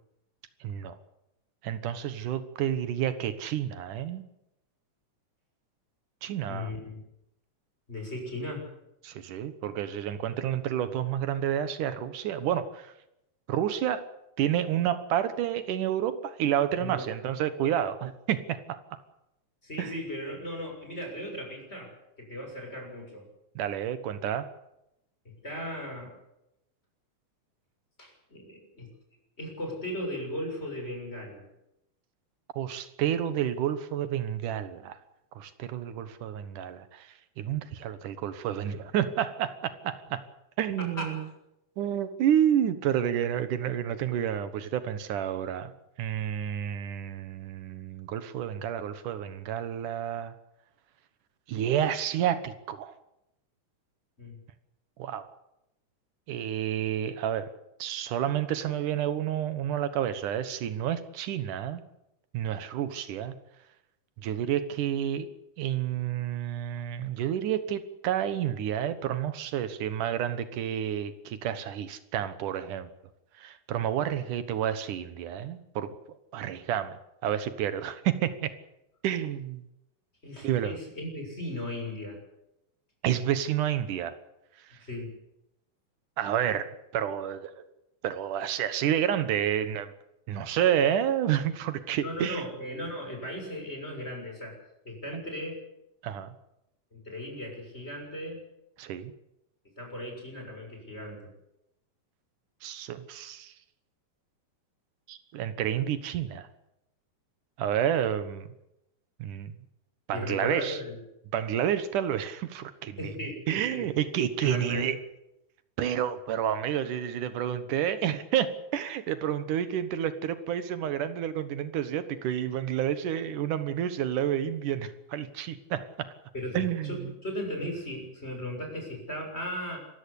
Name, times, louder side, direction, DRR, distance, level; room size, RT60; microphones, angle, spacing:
voice 1, 0.6-1.0 1.6-4.2 6.2-6.7 9.0-12.9 13.5-14.1 14.4-18.6 19.8-19.9 23.6-24.5 32.6-35.0 35.4-37.1 37.4-40.2 40.6-41.3 41.8-45.7 46.0-50.3 51.5-52.9 55.0-55.3 56.3-57.5 57.8-61.8 62.3-63.3 64.2-65.3 65.6-72.9 73.4-75.9 76.3-77.0 77.2-78.5 79.0-79.6 80.4-80.8 83.0-84.1 86.2-87.6 88.0-89.9 90.3-92.4 96.0-96.3 98.8-99.1 102.6-103.5 105.1-106.5 107.6-108.5 109.2-109.6 110.1-110.8 111.3-113.1 113.5-115.0 115.8-126.1 126.5-127.1, right 10 dB, 90° right, 12 dB, 2.8 m, -30 dB
voice 2, 6.5-7.0 7.9-8.7 16.8-17.1 19.6-21.9 22.2-23.3 25.3-26.2 28.0-28.9 29.4-31.5 40.8-41.2 54.2-54.4 80.2-82.2 84.8-85.1 92.0-94.6 94.9-95.6 96.9-98.4 99.8-101.3 110.1-111.0 113.0-113.9 114.4-114.8 126.3-129.8, left 1 dB, 20° left, 2 dB, 7.0 m, -37 dB
26.0 x 15.5 x 8.4 m, 0.86 s
omnidirectional pair, 3.5 m